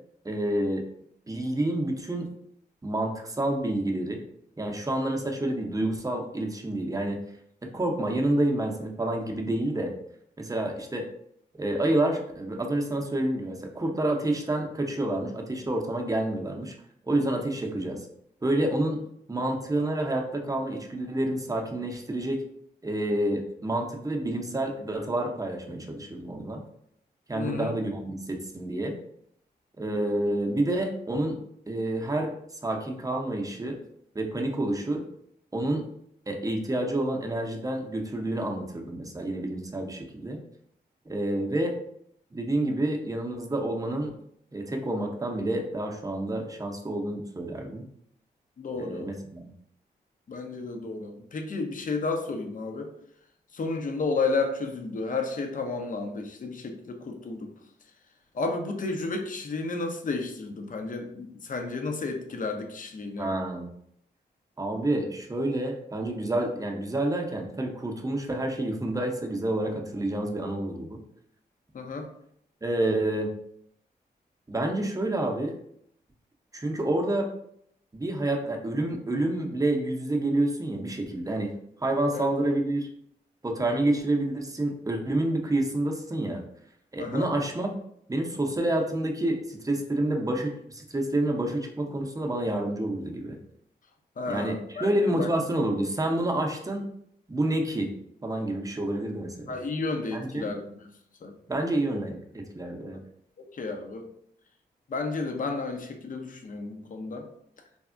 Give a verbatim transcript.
eee, bildiğin bütün mantıksal bilgileri, yani şu anda mesela şöyle değil, duygusal iletişim değil. Yani "E, korkma, yanındayım ben senin." falan gibi değil de mesela işte, eee, ayılar, az önce sana söylediğim gibi mesela kurtlar ateşten kaçıyorlarmış, ateşli ortama gelmiyorlarmış. O yüzden ateş yakacağız. Böyle onun mantığına ve hayatta kalma içgüdülerini sakinleştirecek, eee, mantıklı ve bilimsel datalar paylaşmaya çalışırdım onunla. Hı Kendini hı. daha da güvende hissetsin diye. Eee, bir de onun, eee, her sakin kalmayışı ve panik oluşu onun, e ihtiyacı olan enerjiden götürdüğünü anlatırdım mesela yine bilimsel bir şekilde. Eee, ve dediğin gibi yanımızda olmanın, eee, tek olmaktan bile daha şu anda şanslı olduğunu söylerdim, eee, Doğru. mesela. Bence de doğru. Peki bir şey daha sorayım abi. Sonucunda olaylar çözüldü. Her şey tamamlandı. İşte bir şekilde kurtulduk. Abi bu tecrübe kişiliğini nasıl değiştirdi? Bence sence nasıl etkilerdi kişiliğini? Ha. Abi şöyle, bence güzel, yani güzel derken tabii kurtulmuş ve her şey yolundaysa güzel olarak hatırlayacağımız bir an olurdu bu. Hı hı. Eee, bence şöyle abi, çünkü orada bir hayat, yani ölüm ölümle yüz yüze geliyorsun ya bir şekilde. Hani hayvan Evet. saldırabilir, hipotermi geçirebilirsin, ölümün bir kıyısındasın ya. Hı E, bunu hı. aşmak benim sosyal hayatımdaki streslerimle başa streslerimle başa çıkma konusunda bana yardımcı olurdu gibi. Ha, Yani böyle bir bak. motivasyon olurdu. Sen bunu aştın, bu ne ki falan gibi bir şey olabilirdi Ha, mesela. iyi yönde Bence etkiler diyorsun sen. bence iyi yönde etkilerdi. Evet. Okey abi. Bence de ben de aynı şekilde düşünüyorum bu konuda.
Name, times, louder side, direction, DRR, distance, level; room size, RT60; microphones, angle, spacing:
voice 1, 0.2-0.8 1.3-2.3 2.8-4.2 4.6-7.2 7.6-9.9 10.4-11.1 11.6-16.7 17.0-18.0 18.4-19.0 19.3-22.4 22.8-26.6 27.3-29.0 29.8-31.4 31.7-32.3 32.6-33.8 34.1-35.0 35.5-35.8 36.3-40.4 41.1-41.7 42.3-44.1 44.5-47.8 48.7-49.5 63.2-63.7 64.6-71.0 72.6-73.3 74.5-75.6 76.5-77.3 77.9-81.5 81.8-82.9 83.4-86.4 86.9-87.7 88.1-93.4 94.3-96.9 97.3-97.9 98.2-99.6 100.1-100.5 101.5-103.0, right 1 dB, 20° right, 2 dB, 0.6 m, -28 dB
voice 2, 27.3-27.7 48.6-49.1 50.3-52.9 53.5-57.5 58.3-63.3 71.7-72.1 82.1-82.3 87.0-87.3 94.2-94.9 95.1-95.3 99.5-100.9 101.2-101.3 103.4-104.1 104.9-107.3, left 3 dB, 45° left, 4 dB, 0.5 m, -32 dB
3.4 x 2.0 x 2.4 m, 0.70 s
supercardioid pair, 40°, 18 cm